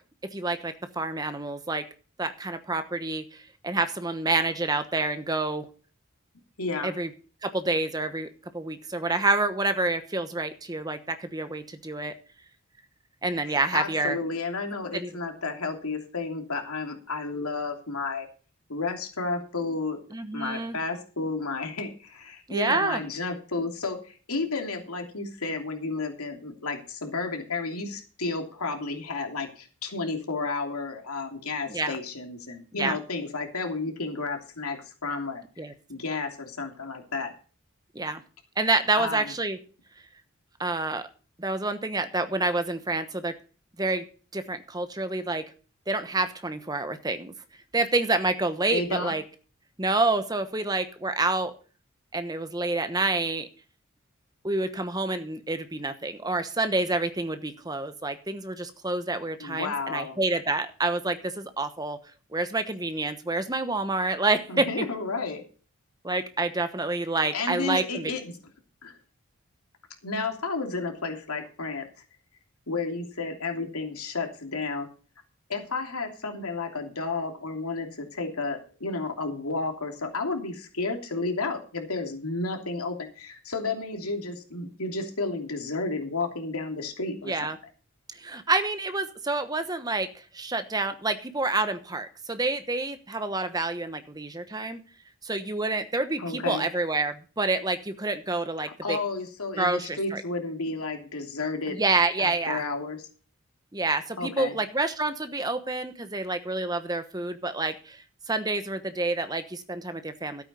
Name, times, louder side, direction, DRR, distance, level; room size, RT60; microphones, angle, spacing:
voice 1, 0.2-1.8 2.2-5.7 6.8-7.1 7.4-8.3 8.5-12.1 13.2-14.2 15.0-15.1 20.1-20.8 22.5-23.0 31.7-32.0 32.8-33.0 35.6-35.7 37.9-38.2 38.6-39.6 40.6-41.0 41.4-43.3 43.8-44.1 44.3-45.4 45.9-47.3 47.7-49.2 49.8-51.5 52.1-53.5 54.4-62.0 62.3-64.9 66.0-68.1 87.2-87.6 88.2-90.1 90.3-94.8 95.2-99.0 99.6-100.2 101.7-102.6 103.7-110.4, right 2 dB, 15° right, 10 dB, 1.0 m, -28 dB
voice 2, 6.6-6.9 13.5-18.3 18.7-20.0 20.3-35.6 35.9-37.3 39.0-39.2 48.7-49.1 59.4-60.2 64.5-65.4 67.3-68.3 68.8-69.0 70.0-71.9 72.7-74.9 75.5-87.5 96.2-96.7 98.6-101.8 102.2-103.1 104.2-104.6, left 3 dB, 90° left, 3 dB, 3.0 m, -32 dB
13.0 x 8.8 x 5.5 m, 0.39 s
head